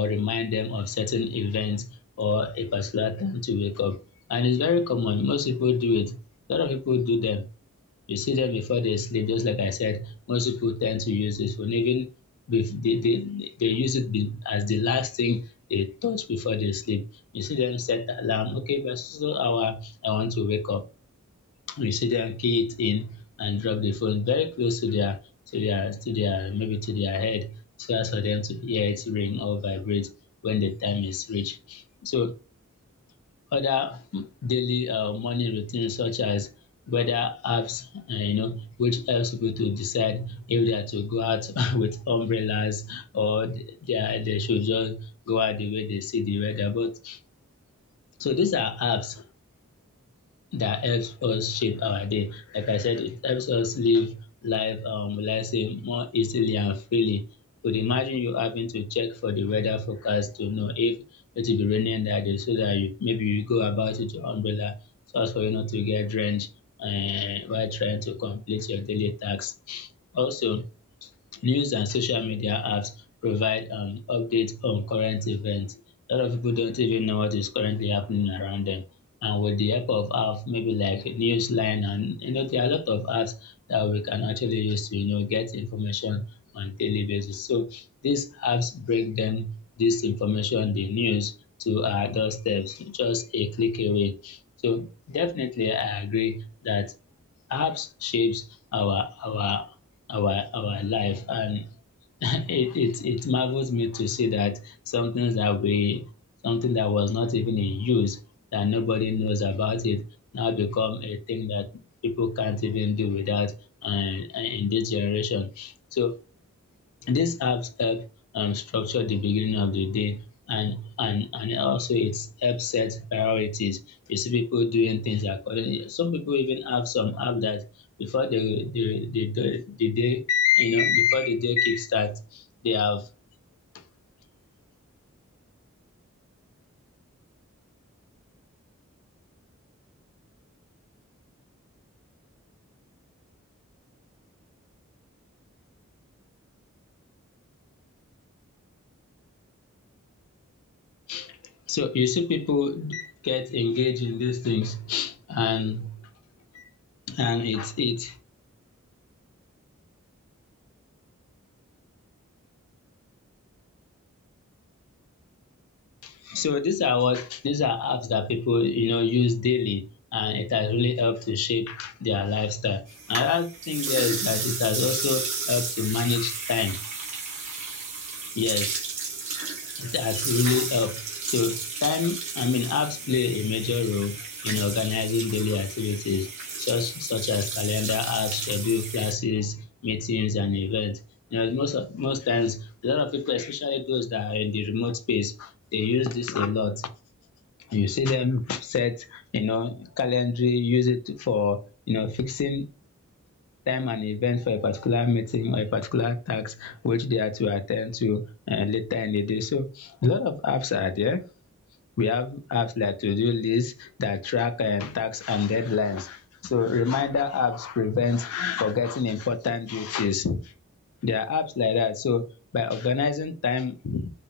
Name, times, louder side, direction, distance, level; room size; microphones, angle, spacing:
voice 1, 0.0-1.9 2.2-4.0 4.3-6.2 6.5-7.5 8.1-12.1 12.5-15.4 15.7-17.0 17.3-20.8 21.7-25.2 25.5-30.1 30.4-32.3 33.5-36.5 36.9-47.2 48.2-49.2 50.5-57.2 57.6-61.0 61.4-64.8 65.1-66.5 66.8-69.9 70.1-70.6 71.3-72.9 73.2-75.8 76.1-78.8 79.2-86.3 86.5-91.3 91.6-96.9 97.5-98.5 98.7-99.7 100.1-101.7 102.2-106.1 106.4-108.2 108.5-110.0 110.3-111.7 112.0-113.5 113.8-116.1 117.0-118.0 118.3-120.2 120.5-123.8 124.1-127.6 128.0-133.0 151.1-151.3 151.7-156.0 156.5-156.6 157.1-158.2 166.0-176.8 178.4-178.7 179.8-186.3 186.6-191.0 191.3-196.9 197.7-201.6 201.9-202.7 203.7-211.2 212.0-220.4 221.0-224.1, left 5 dB, 75° left, 0.4 m, -26 dB
sound 1, 172.9-189.1, right 4 dB, 30° right, 0.7 m, -33 dB
2.7 x 2.1 x 2.5 m
head